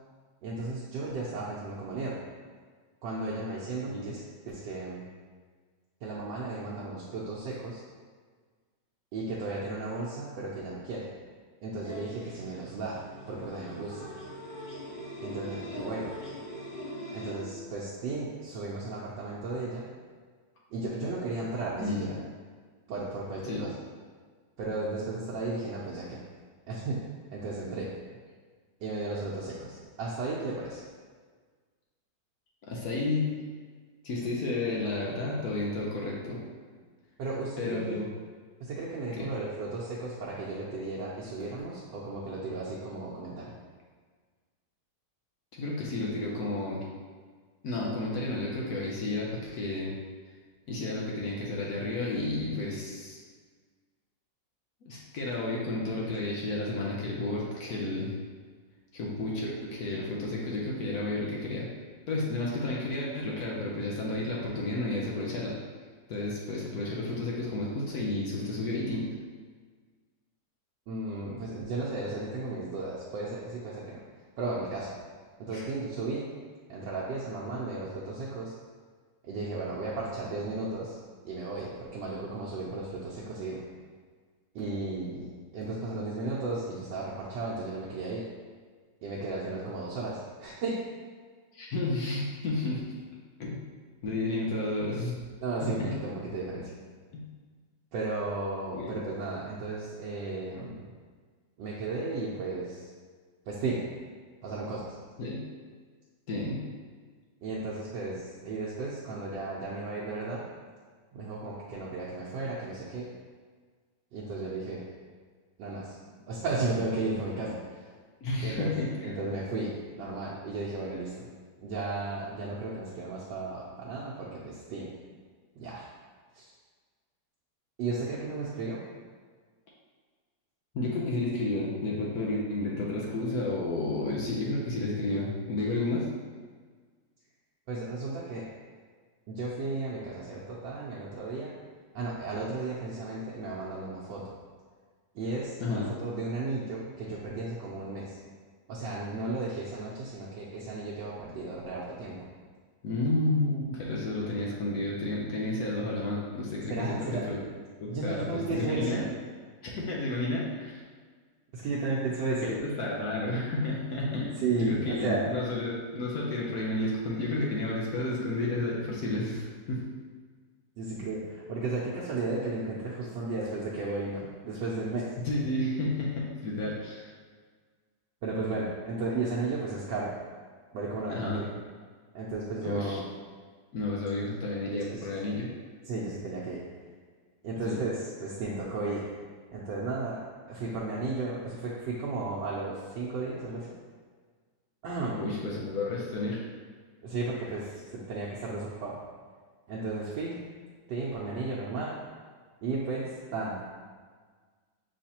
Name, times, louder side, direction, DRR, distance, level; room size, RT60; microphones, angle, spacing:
voice 1, 0.4-2.2 3.0-4.2 4.5-5.0 6.0-7.8 9.1-11.1 11.6-13.0 13.3-14.1 15.2-16.1 17.1-19.9 20.7-22.2 22.9-23.7 24.6-26.2 26.7-27.0 27.3-27.9 28.8-30.8 37.2-38.0 38.6-43.5 70.9-74.0 74.4-74.9 75.4-76.3 76.7-78.5 79.2-81.0 81.2-83.6 84.5-85.3 85.5-88.2 89.0-90.7 95.4-96.7 97.9-100.9 101.6-102.9 103.5-103.8 104.4-104.9 107.4-110.4 111.1-113.1 114.1-114.8 115.6-116.0 116.3-117.8 118.4-118.7 119.0-119.7 120.0-121.1 121.6-124.9 125.6-125.9 126.3-126.4 127.8-128.8 137.7-138.4 139.3-141.5 141.9-144.3 145.1-148.2 148.7-152.3 156.7-157.3 157.9-159.1 161.5-162.5 164.4-165.3 170.8-175.1 178.2-180.1 180.7-181.5 182.1-183.0 184.7-185.0 185.8-186.6 187.4-189.0 189.5-190.2 190.5-193.7 194.8-195.2 197.0-199.0 199.7-200.4 200.9-202.0 202.6-203.6, right 3 dB, 85° right, -6 dB, 1.3 m, -34 dB
voice 2, 3.8-4.1 21.8-22.1 23.4-23.6 32.7-33.3 34.0-36.4 37.6-38.1 39.2-39.3 45.5-46.8 47.6-49.9 50.7-53.2 54.9-58.1 58.9-61.7 62.1-65.6 66.1-69.1 75.5-75.6 91.5-92.8 93.4-93.6 94.0-95.2 95.6-95.9 97.1-97.2 98.7-99.0 105.2-105.4 106.3-106.6 118.2-119.1 130.7-136.1 145.6-145.9 152.8-157.4 157.8-159.0 159.6-160.7 162.4-169.9 175.2-177.1 181.1-181.4 182.6-183.0 183.7-185.5 187.6-187.8 195.2-196.4, left 2 dB, 65° left, -4 dB, 1.1 m, -31 dB
sound 1, 11.8-17.3, equal, 80° left, 1.8 m, -41 dB
5.4 x 3.2 x 2.8 m, 1.5 s
omnidirectional pair, 1.9 m